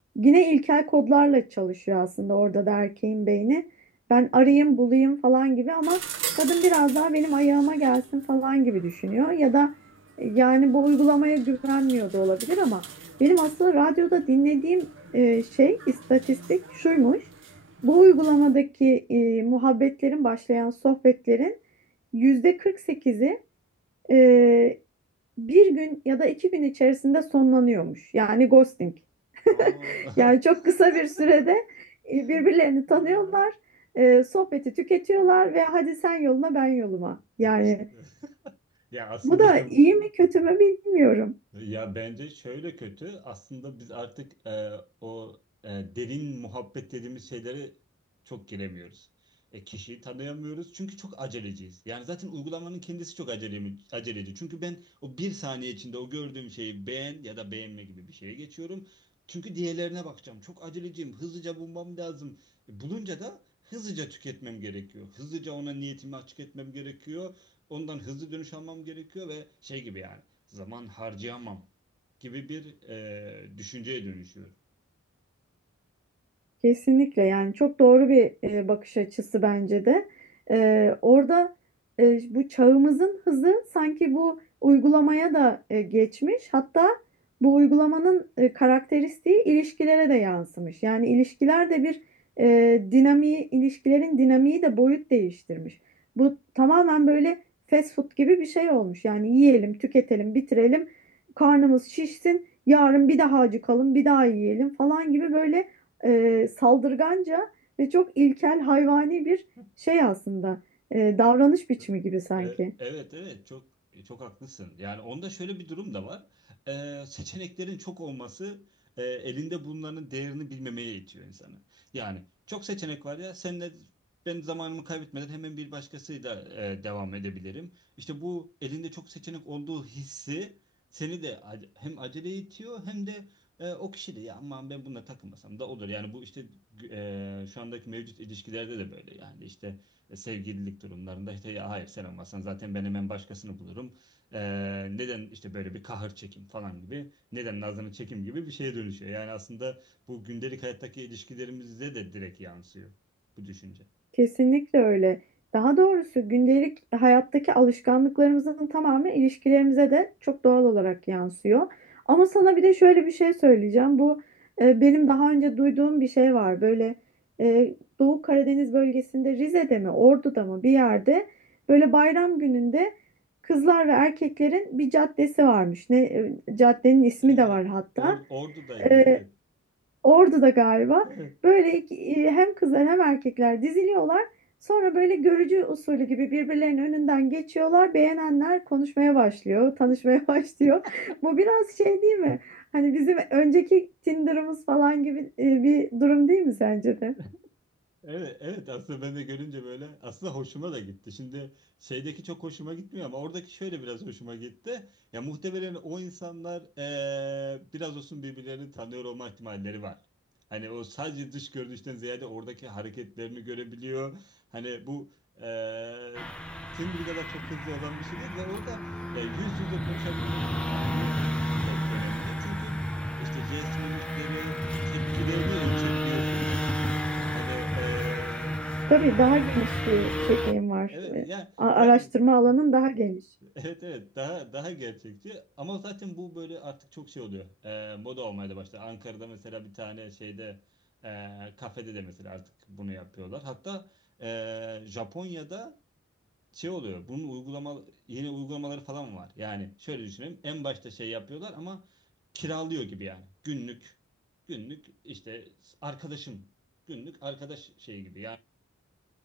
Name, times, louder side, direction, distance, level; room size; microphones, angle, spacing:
voice 1, 0.2-3.6 4.1-6.0 6.3-9.7 10.2-12.8 13.2-14.9 15.1-17.2 17.8-21.6 22.1-22.8 23.1-23.4 24.1-24.8 25.4-28.9 29.4-33.5 33.9-37.9 39.2-41.3 76.6-81.5 82.0-84.3 84.6-87.0 87.4-92.0 92.4-95.7 96.2-97.4 97.7-100.8 101.4-102.4 102.7-105.6 106.0-107.5 107.8-109.4 109.8-110.6 110.9-112.7 154.2-155.2 155.5-164.2 164.6-166.9 167.4-167.7 168.0-171.2 171.7-172.9 173.4-178.2 178.8-179.2 180.0-181.1 181.4-184.3 184.7-197.1 228.9-231.2 231.6-233.2, right 3 dB, 35° right, 0.5 m, -21 dB
sound 1, 5.8-18.6, right 9 dB, 60° right, 0.8 m, -41 dB
voice 2, 29.5-30.3 30.6-31.0 32.3-32.5 32.9-33.4 35.2-35.5 37.4-38.3 38.9-39.8 41.5-47.8 48.3-49.1 49.5-70.2 70.5-71.7 72.2-74.5 109.6-109.7 112.4-118.7 119.0-123.9 124.3-130.6 130.9-139.8 140.1-152.9 153.4-153.9 177.2-177.6 178.0-179.3 181.0-181.3 189.9-190.0 190.8-190.9 196.5-197.3 198.0-210.0 210.5-216.3 216.7-221.2 221.6-222.9 223.2-226.8 227.3-228.8 229.1-229.3 230.8-232.1 232.5-232.6 233.4-240.6 241.0-245.8 246.5-251.9 252.3-253.9 254.5-256.5 256.9-258.4, right 1 dB, 20° right, 0.9 m, -38 dB
sound 2, 216.2-230.5, equal, 5° left, 0.7 m, -31 dB
10.5 x 3.6 x 3.5 m
head